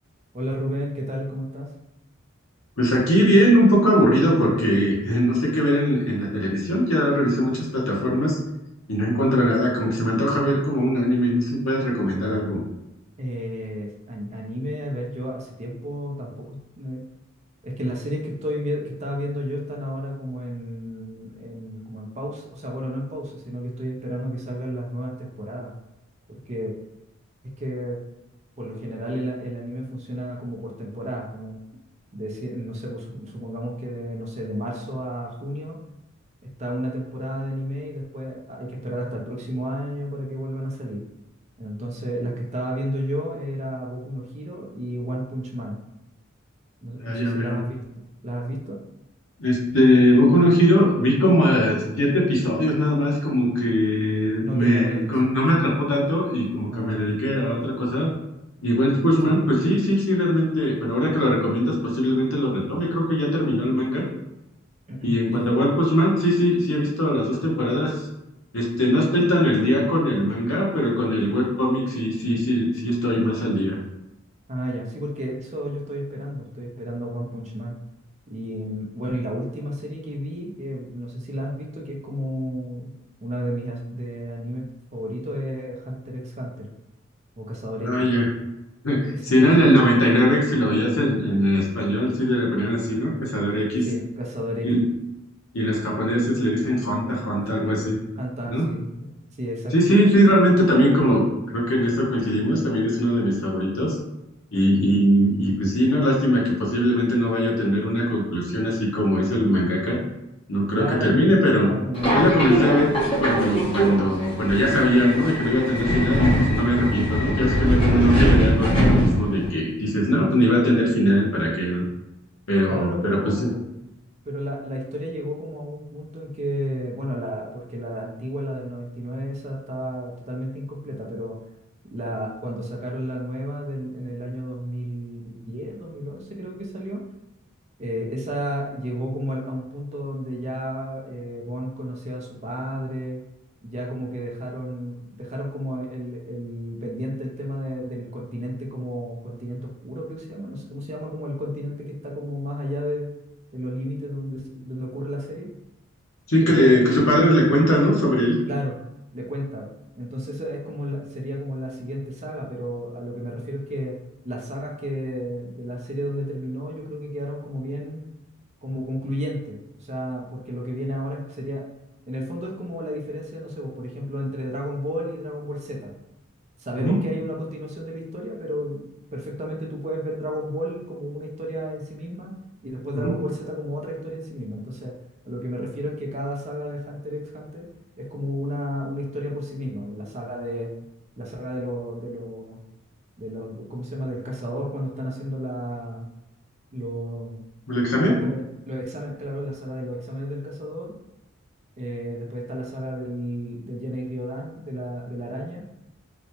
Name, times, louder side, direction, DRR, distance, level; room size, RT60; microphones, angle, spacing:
voice 1, 0.3-1.7 13.2-17.0 17.6-25.7 26.3-26.7 27.4-28.0 28.6-31.6 32.1-35.8 36.4-41.0 41.6-45.8 46.8-47.8 48.2-48.8 54.4-55.3 56.7-57.1 59.3-59.4 64.9-65.7 74.5-77.8 78.3-82.9 83.2-84.6 84.9-86.7 87.4-88.1 89.1-89.8 93.8-94.9 98.2-99.1 99.4-99.7 110.8-111.4 111.7-112.4 122.7-123.7 124.2-131.3 131.9-137.0 137.8-143.2 143.6-153.1 153.5-155.5 156.4-156.8 158.5-158.8 159.1-159.7 160.0-163.9 164.2-168.0 168.6-171.6 172.1-175.9 176.6-182.3 182.6-184.9 185.2-187.7 188.0-190.7 191.2-192.6 193.2-196.1 196.7-197.4 198.0-200.9 201.8-205.6, equal, 35° right, -1 dB, 0.6 m, -32 dB
voice 2, 2.8-8.4 8.9-12.6 47.0-47.6 49.4-58.1 58.6-64.0 65.0-67.9 68.5-73.8 87.8-88.3 88.8-93.9 94.6-94.8 95.5-98.0 98.4-98.7 99.7-104.0 104.5-110.0 110.5-111.7 112.1-112.9 113.2-121.8 122.5-123.5 156.3-158.4 176.8-177.0 182.9-183.1 197.7-198.2, equal, 75° left, -3 dB, 1.0 m, -21 dB
Subway metro underground, 111.9-119.5, equal, 25° left, 0.8 m, -21 dB
4.0 x 2.2 x 2.9 m, 0.90 s
head